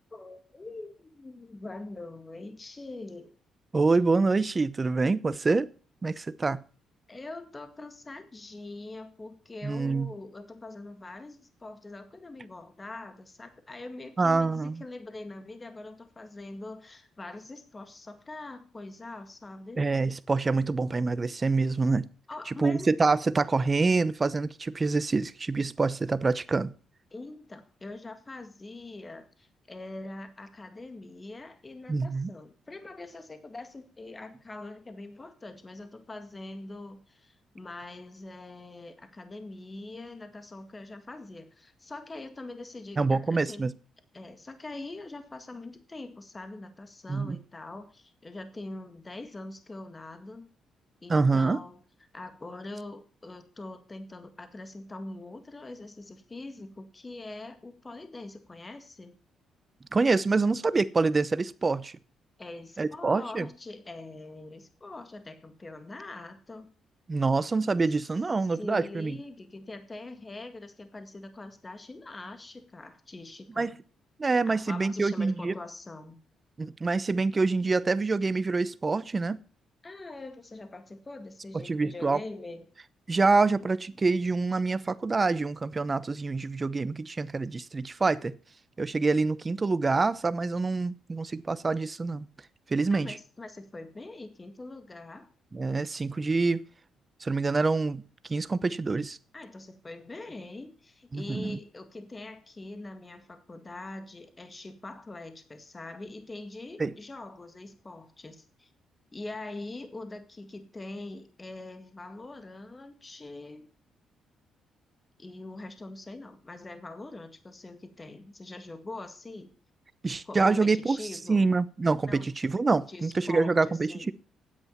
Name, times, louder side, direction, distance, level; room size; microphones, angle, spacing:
voice 1, 0.1-3.3 7.1-19.8 22.3-22.9 27.1-43.7 44.1-50.5 51.0-51.8 52.1-59.2 62.4-66.7 68.4-73.7 74.5-76.2 79.8-82.7 92.9-95.3 99.3-108.7 109.1-113.7 115.2-119.5 120.3-121.4 122.1-122.3 122.9-124.1, left 2 dB, 25° left, 1.9 m, -43 dB
voice 2, 3.7-5.7 6.0-6.6 9.6-10.1 14.2-14.8 19.8-22.1 22.5-26.7 31.9-32.3 43.0-43.7 47.1-47.4 51.1-51.6 59.9-61.9 62.8-63.5 67.1-69.2 73.6-73.7 74.2-75.5 76.6-79.4 81.5-82.2 83.1-88.4 88.8-92.3 92.7-93.2 95.5-96.6 97.2-98.0 98.3-99.2 101.1-101.6 106.8-106.9 120.0-121.0 121.3-124.1, right 3 dB, 30° right, 0.8 m, -26 dB
9.9 x 7.9 x 7.2 m
cardioid pair, 70°, 0 cm